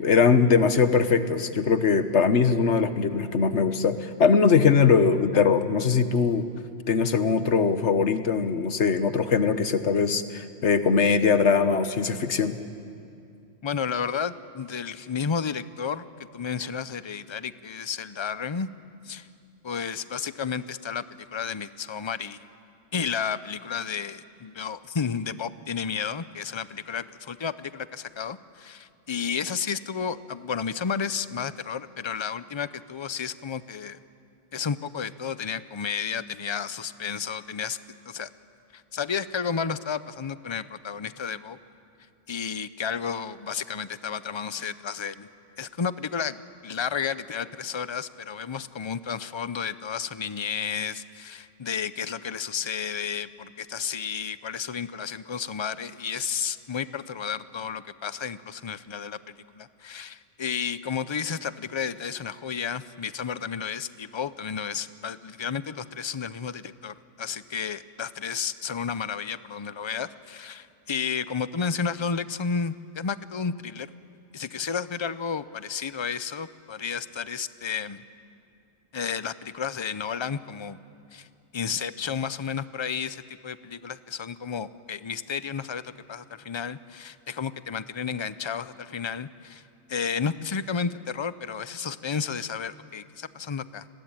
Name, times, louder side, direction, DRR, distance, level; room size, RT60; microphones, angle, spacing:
voice 1, 0.0-6.5 6.9-12.6, left 5 dB, 85° left, 10 dB, 1.5 m, -21 dB
voice 2, 13.6-16.0 16.3-18.7 19.0-19.3 19.6-21.0 21.3-22.5 22.9-34.0 34.5-37.8 38.1-38.3 38.7-41.6 42.3-45.3 45.6-73.9 74.3-78.0 78.9-80.8 81.1-81.3 81.5-89.6 89.9-93.9, left 6 dB, 30° left, 14 dB, 0.6 m, -32 dB
30.0 x 20.5 x 9.0 m, 2.5 s
omnidirectional pair, 1.2 m